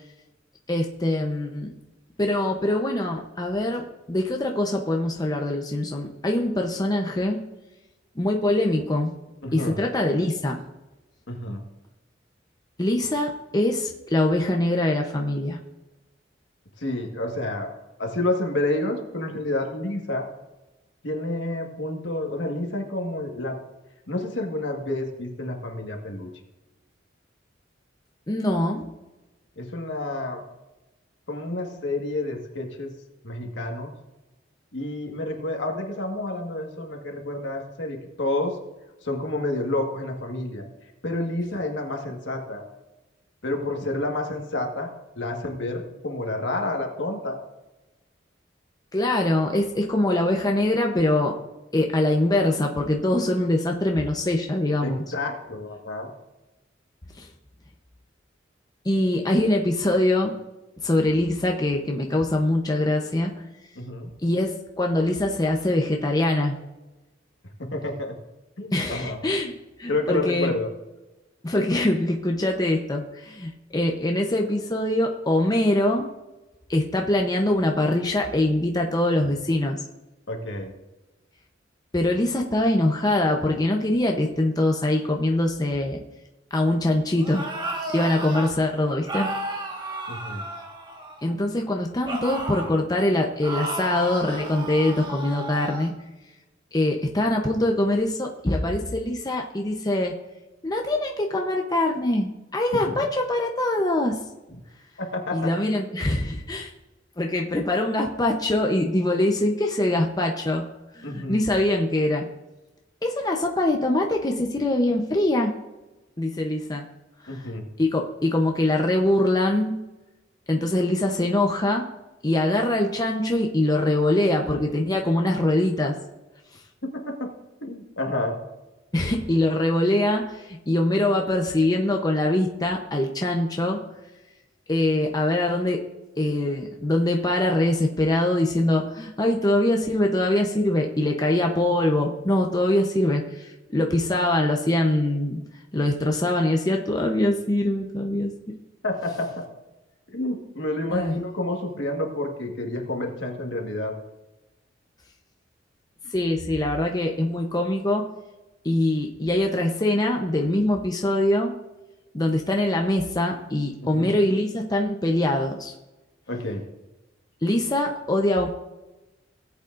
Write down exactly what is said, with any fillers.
Este, mm, pero, pero bueno, a ver, ¿de qué otra cosa podemos hablar de los Simpson? Hay un personaje muy polémico y se Ujú, trata de Lisa. ujú. Lisa es la oveja negra de la familia. Sí, o sea, así lo hacen ver ellos, pero en realidad Lisa tiene puntos, o sea, Lisa es como la... No sé si alguna vez viste la familia Peluche. No, Es una, como una serie de sketches mexicanos. Y me recuerda, ahorita que estábamos hablando de eso, me que recuerda a esa serie, que todos son como medio locos en la familia. Pero Lisa es la más sensata. Pero por ser la más sensata, la hacen ver como la rara, la tonta. claro, es, es como la oveja negra, pero eh, a la inversa, porque todos son un desastre menos ella, digamos. Exacto, ajá. Y hay un episodio sobre Lisa que, que me causa mucha gracia, Ujú. y es cuando Lisa se hace vegetariana. Ajá. Creo que lo Porque, recuerdo. porque escúchate esto. Eh, en ese episodio, Homero está planeando una parrilla e invita a todos los vecinos. Ok. Pero Lisa estaba enojada porque no quería que estén todos ahí comiéndose a un chanchito, que iban a comer cerdo, ¿viste? Ujú. Entonces, cuando estaban todos por cortar el, a- el asado, re contentos, comiendo carne, eh, estaban a punto de comer eso y aparece Lisa y dice, no tienen que comer carne, hay gazpacho para todos. Y la miran, porque preparó un gazpacho y tipo, le dicen, ¿qué es el gazpacho? Ni Ujú. sabían qué era. Es una sopa de tomate que se sirve bien fría, dice Lisa. Ujú. Y, co- y como que la reburlan, entonces Lisa se enoja y agarra el chancho y, y lo revolea porque tenía como unas rueditas. Ajá. Y lo revolea y Homero va persiguiendo con la vista al chancho eh, a ver a dónde, eh, dónde para, re desesperado, diciendo, ay, todavía sirve, todavía sirve. Y le caía polvo, no, todavía sirve. Lo pisaban, lo hacían, lo destrozaban y decía, todavía sirve, todavía sirve. Me lo Ay. imagino como sufriendo porque quería comer chancho en realidad. Sí, sí, la verdad que es muy cómico. Y, y hay otra escena del mismo episodio donde están en la mesa y Homero y Ujú. Lisa están peleados. Ok. Lisa odia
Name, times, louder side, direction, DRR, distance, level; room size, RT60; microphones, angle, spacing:
voice 1, 0.7-1.7 2.2-7.4 8.2-9.1 9.5-10.6 12.8-15.6 28.3-28.9 48.9-51.4 51.7-55.0 57.2-57.3 58.8-60.3 60.8-63.3 64.2-66.6 68.7-69.5 69.8-70.5 71.4-76.1 76.7-79.8 81.9-86.0 86.5-87.5 87.9-89.3 91.2-95.9 96.7-100.2 100.6-104.2 105.3-106.7 107.2-110.6 110.9-112.3 113.0-115.5 116.2-116.9 117.2-117.5 117.8-119.8 120.5-121.9 122.2-125.9 128.9-133.8 134.7-135.8 136.2-145.4 145.7-148.3 150.9-151.2 156.0-158.1 158.6-161.5 162.1-165.7 167.4-168.5, left 1 dB, 20° left, 2 dB, 0.8 m, -23 dB
voice 2, 9.4-9.8 11.3-11.6 16.8-17.7 18.0-20.3 21.0-23.6 24.1-26.3 29.6-30.4 31.3-32.9 33.2-33.9 34.7-38.6 39.0-40.7 41.0-42.7 43.4-44.9 45.2-47.4 54.8-56.1 63.8-64.1 67.6-68.1 68.6-69.2 69.9-70.7 80.3-80.7 90.1-90.4 102.9-103.0 104.5-104.6 105.0-105.5 111.0-111.4 117.3-117.7 126.8-127.3 127.6-128.4 148.8-149.5 150.1-154.0 163.9-164.2 166.3-166.6, left 2 dB, 70° left, 2 dB, 1.6 m, -29 dB
sound 1, 87.2-88.5 89.1-91.3 92.0-92.8 93.4-95.9, right 2 dB, 25° right, 1.5 m, -33 dB
17.5 x 8.2 x 2.6 m, 1.0 s
head